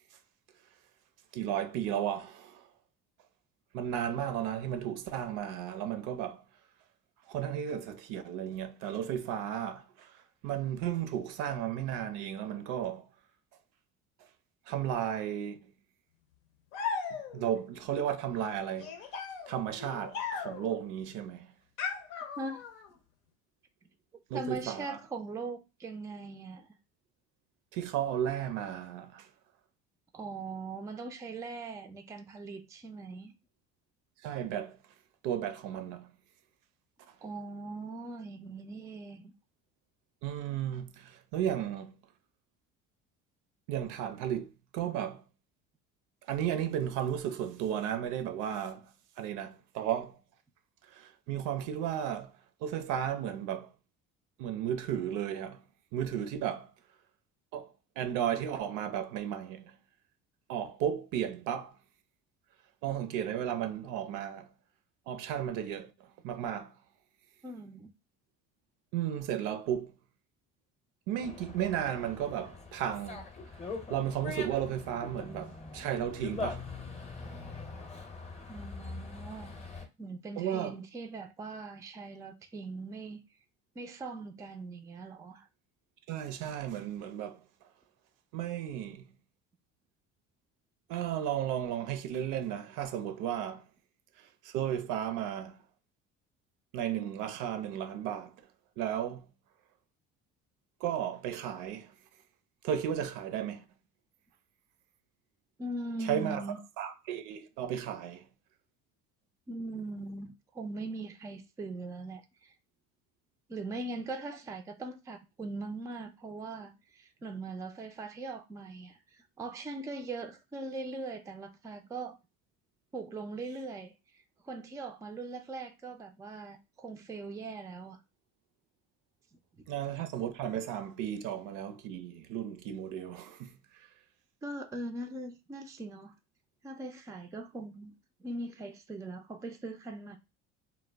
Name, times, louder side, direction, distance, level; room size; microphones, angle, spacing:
voice 1, 1.3-2.6 3.7-6.4 7.3-10.1 10.4-13.1 14.7-15.7 17.3-18.9 19.5-21.5 24.3-25.0 27.7-29.3 34.2-34.8 35.2-36.1 40.2-41.9 43.7-45.2 46.3-48.9 49.2-50.2 50.9-52.3 52.6-53.7 54.4-55.6 55.9-56.7 57.5-59.8 60.5-61.7 62.8-64.5 65.1-66.7 68.9-69.9 71.1-73.3 73.9-76.7 80.4-80.8 86.1-87.4 88.3-89.0 90.9-93.6 94.4-95.6 96.7-98.3 98.8-99.3 100.8-101.9 102.6-103.6 106.0-106.4 106.8-108.3 129.7-133.5, right 10 dB, 65° right, 0.5 m, -34 dB
sound 1, 16.7-17.6 18.8-20.8 21.8-22.9, left 6 dB, 85° left, 0.6 m, -37 dB
voice 2, 24.3-26.7 30.1-33.3 37.2-39.3 67.4-67.9 78.5-79.5 80.0-83.2 83.8-85.5 105.6-106.6 109.5-112.5 113.5-122.2 122.9-123.9 124.4-128.0 134.4-136.1 136.6-137.9 138.2-140.2, right 3 dB, 10° right, 0.3 m, -41 dB
Dog, 71.2-79.9, left 4 dB, 20° left, 0.7 m, -42 dB
2.1 x 2.0 x 3.3 m
supercardioid pair, 75°, 33 cm